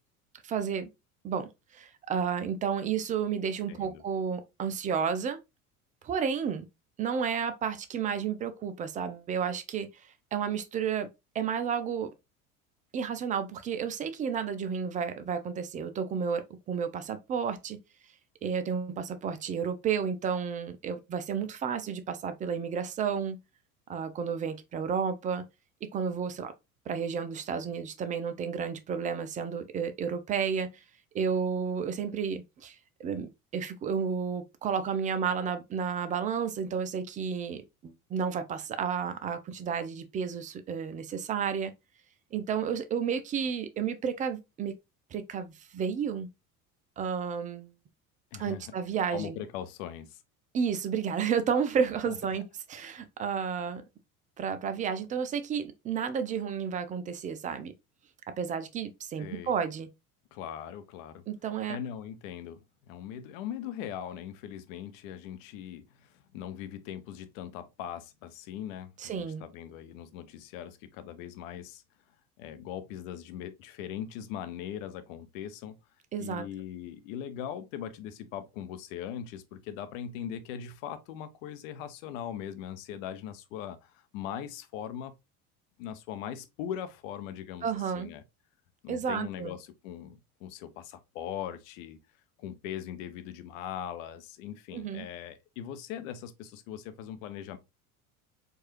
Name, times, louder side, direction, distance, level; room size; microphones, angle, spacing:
voice 1, 0.4-0.9 1.2-5.4 6.0-6.7 7.0-12.1 12.9-17.8 18.4-23.4 23.9-25.5 25.8-26.5 26.9-30.8 31.1-41.7 42.3-44.8 45.1-46.3 47.0-47.7 48.4-49.3 50.5-53.8 54.4-57.7 58.3-59.9 61.3-61.8 69.0-69.5 76.1-76.4 87.6-88.1 88.9-89.5 94.7-95.1, right 7 dB, 20° right, 0.3 m, -32 dB
voice 2, 3.7-4.0 48.3-48.7 49.1-50.2 52.1-52.2 59.2-59.5 60.3-61.2 61.7-62.6 62.9-71.8 72.4-75.8 76.2-85.1 85.8-88.2 88.8-92.0 92.4-97.6, left 10 dB, 60° left, 0.8 m, -40 dB
4.5 x 2.5 x 3.0 m
figure-of-eight pair, 70°, 44 cm